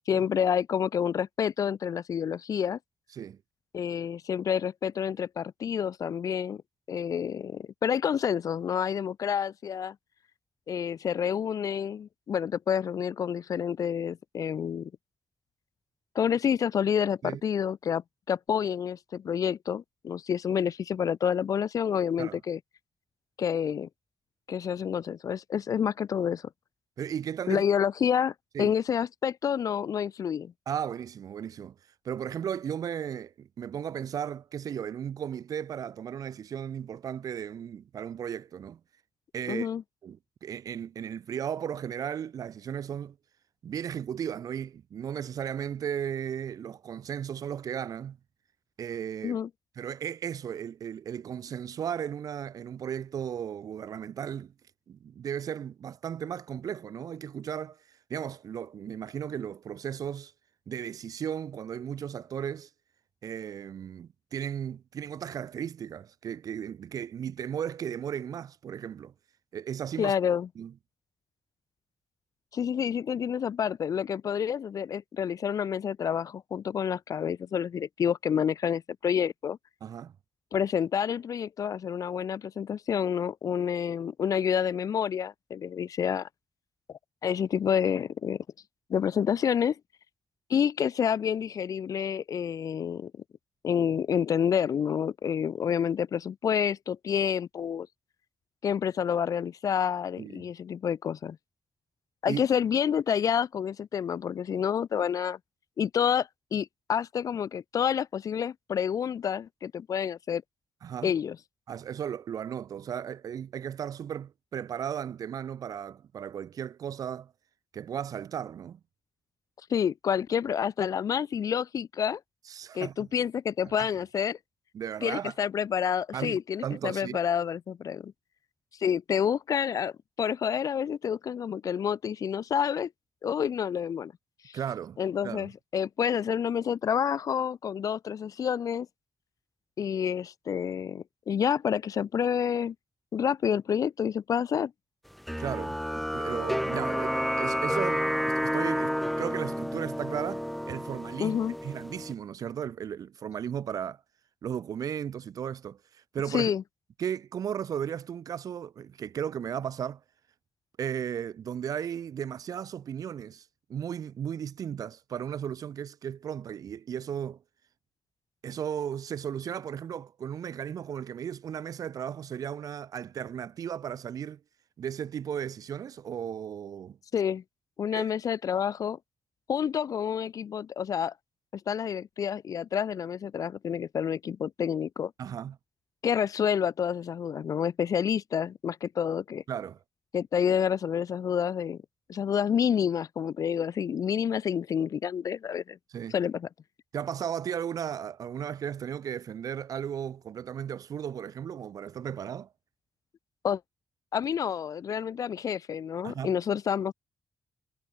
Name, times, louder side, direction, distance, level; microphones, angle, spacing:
voice 1, 0.1-2.8 3.7-6.6 6.9-9.9 10.7-14.9 16.1-18.0 18.3-22.6 23.4-23.9 24.5-26.5 27.5-30.5 39.5-39.8 49.2-49.5 70.0-70.5 72.5-79.6 80.5-86.3 87.2-88.4 88.9-89.8 90.5-93.1 93.6-97.9 98.6-101.4 102.2-105.4 105.8-110.4 111.0-111.4 119.7-122.2 122.7-124.4 125.0-128.1 128.8-132.9 133.2-134.1 134.4-134.6 135.0-138.9 139.8-142.7 143.1-144.7 151.2-151.5 156.3-156.6 177.1-177.4 177.8-179.0 179.5-181.1 181.5-185.1 186.0-189.4 190.1-191.8 192.1-195.8 196.1-196.5 203.4-203.6 204.1-206.9, left 8 dB, 70° left, 1.5 m, -28 dB
voice 2, 27.0-27.6 28.5-28.7 30.7-31.8 32.1-38.8 39.3-39.7 40.0-43.2 43.6-48.2 48.8-49.4 49.8-54.5 54.9-57.8 58.1-60.3 60.7-62.7 63.2-69.1 69.5-70.1 70.6-70.7 79.8-80.1 100.2-100.5 102.3-102.4 110.8-111.1 111.7-117.3 117.7-118.8 122.5-123.1 123.8-123.9 124.7-125.3 126.1-127.2 134.5-135.5 145.4-151.4 151.6-154.0 154.4-156.5 157.0-160.0 160.8-167.4 168.4-174.4 174.8-177.0 177.9-178.1 185.2-185.6 189.5-189.8 195.9-196.2 196.9-202.5 206.0-206.4, right 8 dB, 75° right, 1.8 m, -35 dB
sound 1, 145.3-152.1, equal, ahead, 0.6 m, -30 dB
cardioid pair, 90°, 6 cm